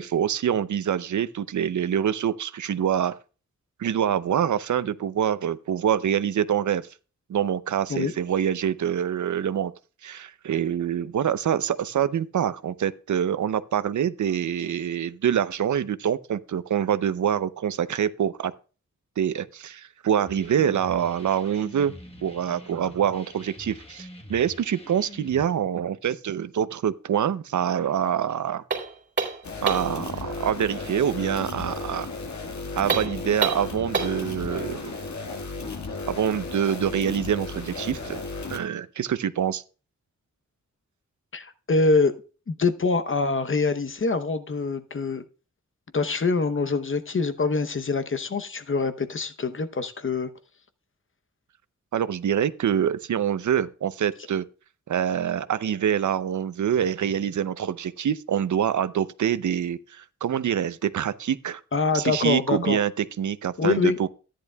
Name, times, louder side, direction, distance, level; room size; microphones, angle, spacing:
voice 1, 0.0-3.2 3.8-6.9 7.3-9.7 10.0-18.5 19.2-21.9 22.2-28.6 29.6-32.1 32.8-34.9 36.1-38.2 38.5-39.6 51.9-54.4 54.9-61.6 61.9-64.1, right 9 dB, 80° right, 0.5 m, -25 dB
sound 1, 20.3-25.5, equal, 20° left, 1.2 m, -45 dB
sound 2, 28.7-30.0 32.8-34.3, right 5 dB, 35° right, 2.8 m, -27 dB
sound 3, 29.4-38.6, left 3 dB, 70° left, 1.6 m, -34 dB
voice 2, 41.3-42.1 42.5-45.2 45.9-50.3 61.7-62.8 63.6-64.1, left 4 dB, 45° left, 0.8 m, -24 dB
13.5 x 10.0 x 2.2 m
wide cardioid pair, 130°, 29 cm